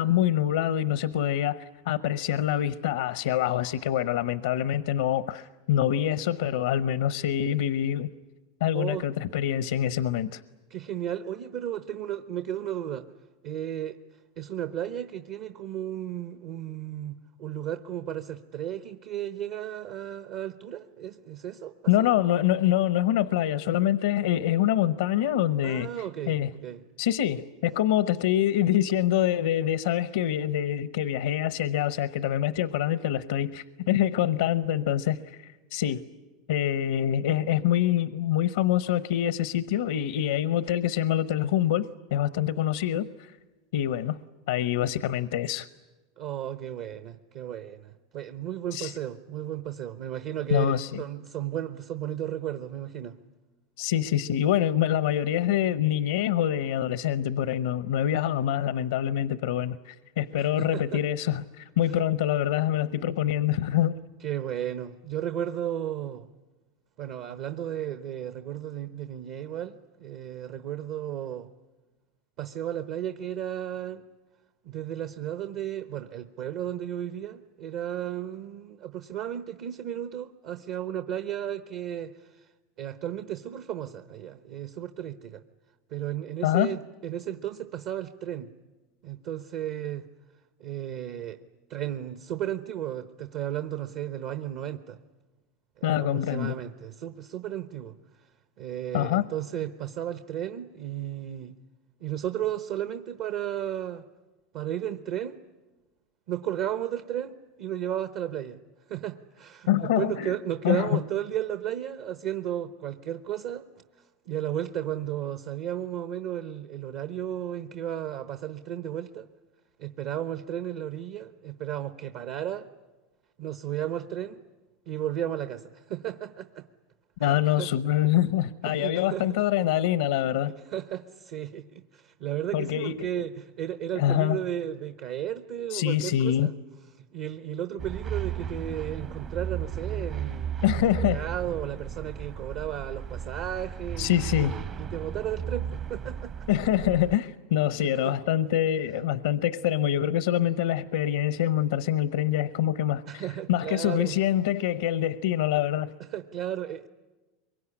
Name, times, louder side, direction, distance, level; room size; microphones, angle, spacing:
voice 1, 0.0-8.1 8.6-10.4 21.9-25.9 26.3-26.5 27.0-36.0 36.5-43.3 43.7-44.2 44.5-45.7 48.7-48.9 50.5-51.0 53.8-63.9 86.4-86.8 95.8-96.5 98.9-99.2 109.7-110.4 110.6-111.0 127.2-130.5 132.5-133.1 134.0-134.4 135.7-136.5 140.6-141.2 144.0-144.6 146.5-155.9, left 11 dB, 85° left, 0.8 m, -25 dB
voice 2, 8.7-9.1 10.7-13.1 13.4-14.0 14.4-22.1 25.6-26.8 46.2-53.2 60.6-61.0 61.8-62.0 64.2-66.3 67.0-71.5 72.4-74.0 74.6-82.5 82.8-85.4 85.9-88.5 89.0-90.1 90.6-91.4 91.7-95.0 95.8-98.0 98.6-101.5 102.0-104.0 104.5-105.4 106.3-108.6 108.9-113.7 114.3-119.3 119.8-122.7 123.4-124.4 124.9-126.7 127.2-127.7 128.6-129.4 130.7-136.5 137.0-146.3 147.8-148.2 153.1-154.2 156.0-156.9, right 11 dB, 60° right, 1.0 m, -34 dB
Morning in Aarhus city center, 137.8-147.2, right 8 dB, 35° right, 0.9 m, -35 dB
24.0 x 23.0 x 9.9 m
supercardioid pair, 120°, 0 cm